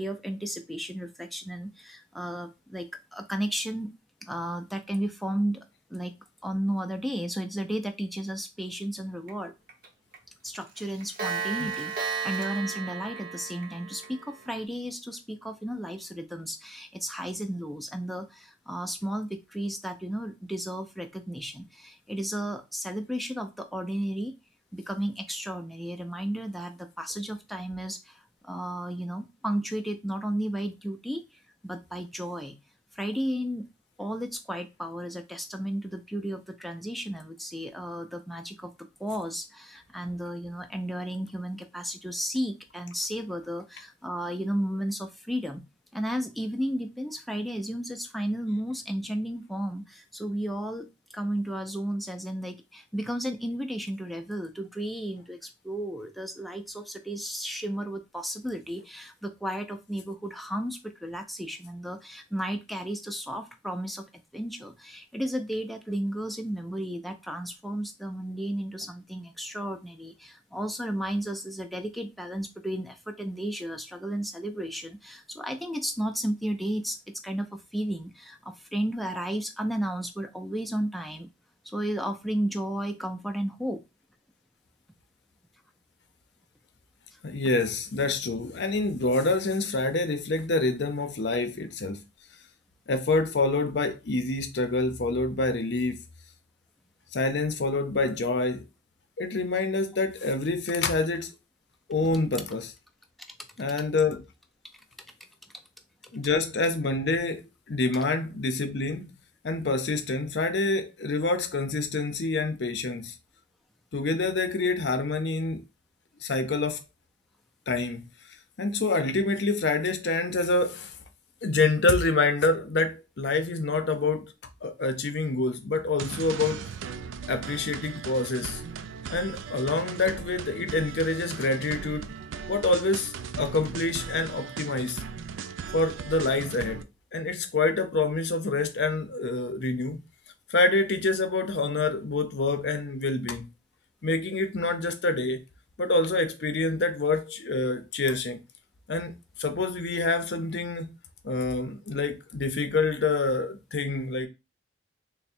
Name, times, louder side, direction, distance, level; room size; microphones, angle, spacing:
voice 1, 0.0-3.9 4.2-5.6 5.9-6.2 6.4-9.5 10.4-24.3 24.7-31.2 31.6-32.5 32.9-33.7 34.0-45.6 45.9-64.1 64.3-77.0 77.2-81.3 81.6-83.8 87.1-87.2, equal, ahead, 0.4 m, -33 dB
Clock, 9.3-9.4 9.7-9.9 10.1-10.2 10.5-14.6, right 6 dB, 50° right, 0.8 m, -34 dB
voice 2, 87.2-92.0 92.9-96.0 97.1-98.6 99.2-101.3 101.9-102.7 103.6-104.2 106.1-109.1 109.4-113.1 113.9-115.6 116.2-116.8 117.7-118.1 118.6-120.9 121.4-124.3 124.6-126.7 127.3-128.6 129.1-132.1 132.5-135.0 135.7-136.8 137.1-140.0 140.5-143.5 144.0-145.4 145.8-148.4 148.9-151.0 151.2-154.3, left 3 dB, 60° left, 0.6 m, -27 dB
sound 1, 126.0-136.8, right 6 dB, 85° right, 0.3 m, -38 dB
3.4 x 2.1 x 4.2 m
head